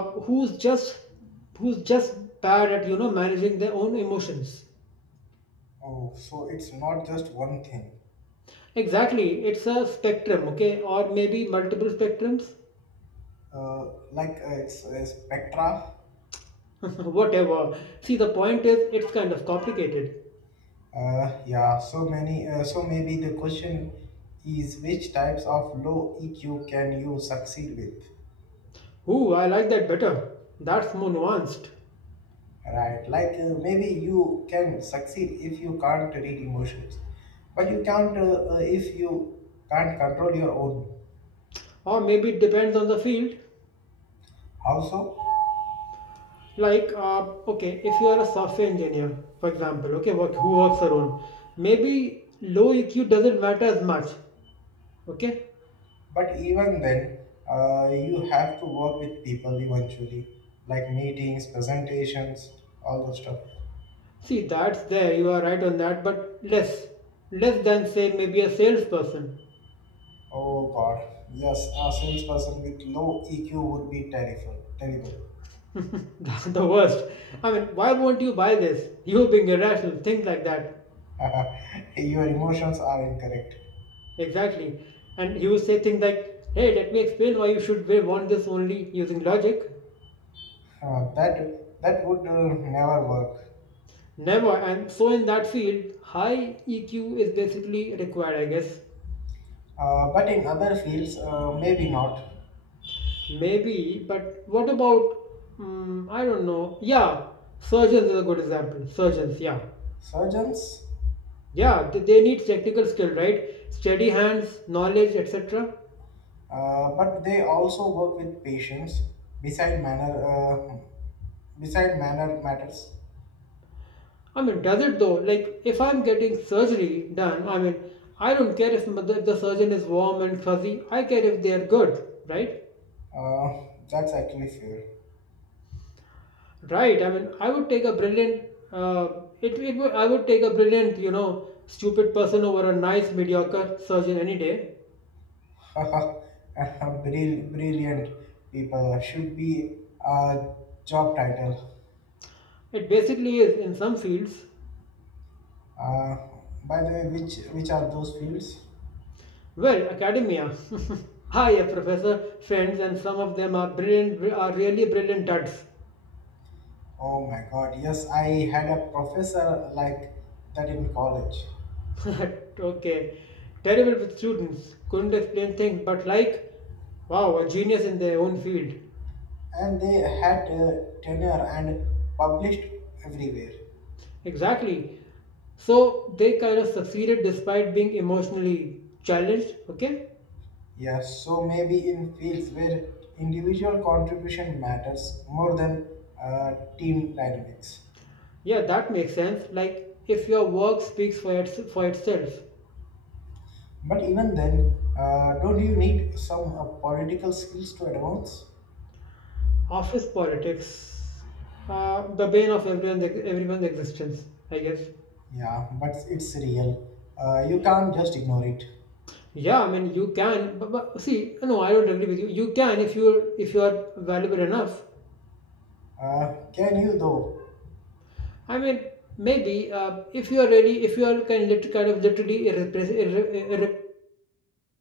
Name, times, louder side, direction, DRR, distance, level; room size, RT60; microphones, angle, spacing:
voice 1, 0.0-4.6 8.8-12.5 16.8-20.1 29.1-30.2 30.6-31.6 41.9-43.3 46.6-51.2 51.6-52.1 52.4-54.1 55.1-55.4 64.2-66.8 67.3-69.3 75.7-80.7 84.2-84.8 85.2-86.2 86.6-89.6 94.2-98.8 103.3-105.1 105.6-107.2 107.6-109.6 111.5-113.4 113.8-115.7 124.3-127.8 128.2-132.0 132.2-132.5 136.6-138.4 138.7-141.4 141.8-144.7 152.7-154.4 159.6-161.0 161.3-165.6 172.0-173.1 173.6-176.4 177.1-178.7 184.2-184.9 185.6-188.7 189.0-189.5 189.8-190.0 198.4-199.7 200.1-202.4 209.7-211.0 211.7-214.2 214.5-214.8 219.1-224.7 228.5-228.9 229.2-233.7, left 1 dB, 10° left, 3 dB, 4.3 m, -23 dB
voice 2, 5.8-7.9 13.5-15.8 19.5-19.8 20.9-23.9 24.4-27.9 32.6-36.9 37.5-39.2 39.7-40.9 44.6-45.1 46.4-46.5 56.1-57.1 57.5-60.2 60.7-62.5 62.8-63.4 70.3-75.1 81.2-83.4 83.9-84.2 85.1-85.2 90.3-90.5 90.8-91.5 91.8-93.3 99.8-102.2 102.8-103.4 110.0-110.8 116.5-119.0 119.4-120.8 121.6-122.9 133.1-133.6 133.9-134.8 145.6-146.1 146.6-148.1 148.5-149.6 150.0-150.4 150.9-151.6 155.8-158.6 167.0-170.0 170.5-171.5 179.5-181.8 182.2-182.6 183.0-183.5 190.8-192.8 193.1-195.8 196.2-197.8 203.8-208.4 211.5-211.9 215.3-216.7 217.2-218.6 226.0-227.3, left 3 dB, 60° left, 2 dB, 7.7 m, -26 dB
sound 1, 45.2-46.2 47.9-48.8 50.4-51.5, right 11 dB, 50° right, 0.6 m, -26 dB
23.0 x 8.6 x 4.9 m, 0.70 s
cardioid pair, 110°, 43 cm